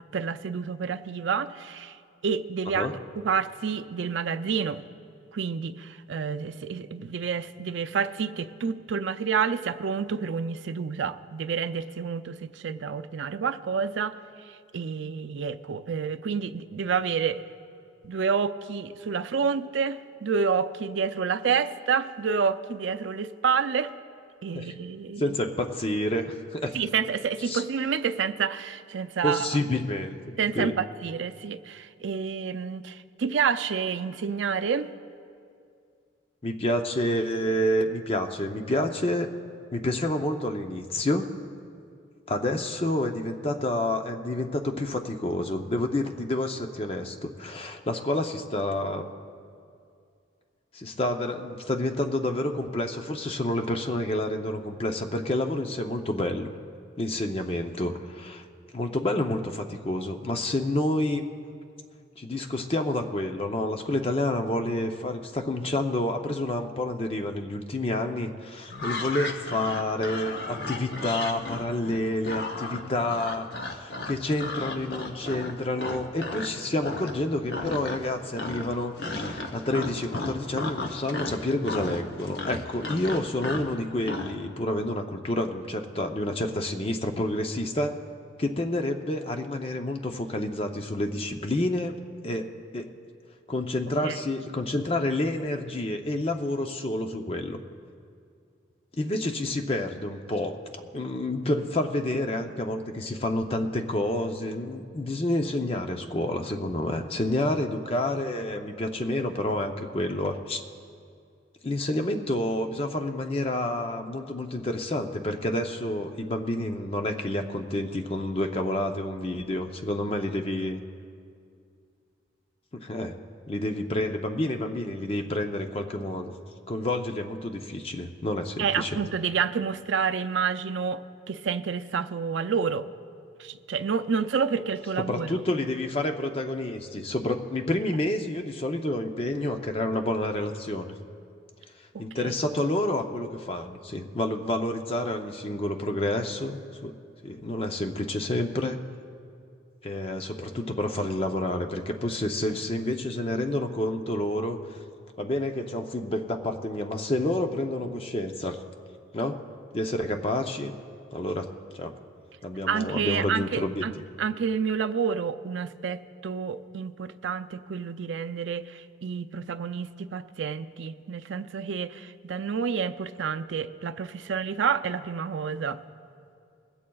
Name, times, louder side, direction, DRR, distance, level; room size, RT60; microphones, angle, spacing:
voice 1, 0.1-2.0 2.2-2.9 3.2-4.8 5.3-14.2 14.5-17.4 18.0-23.9 24.4-25.4 26.7-29.6 30.4-34.9 94.0-94.2 128.6-132.9 133.4-135.4 142.2-142.3 162.7-163.9 164.2-175.8, right 6 dB, 80° right, 12 dB, 0.4 m, -29 dB
voice 2, 25.2-26.7 27.5-27.6 29.2-30.2 30.6-30.7 36.4-39.3 39.7-41.2 42.3-49.1 50.7-56.6 57.0-58.4 58.7-61.2 62.2-87.9 88.4-92.0 92.2-92.9 93.5-97.6 99.0-100.6 100.9-110.6 111.6-120.8 122.8-123.2 123.5-126.3 126.7-129.0 135.1-140.9 142.0-146.6 146.8-147.0 147.2-148.8 149.8-154.6 155.2-158.6 159.1-159.4 159.7-160.7 161.1-161.9 162.4-163.8, left 1 dB, 30° left, 5 dB, 0.6 m, -29 dB
sound 1, 68.7-76.5 76.8-77.2 77.5-78.1 78.4-84.3, left 2 dB, 60° left, 0.9 m, -34 dB
21.0 x 16.0 x 2.3 m, 2.4 s
head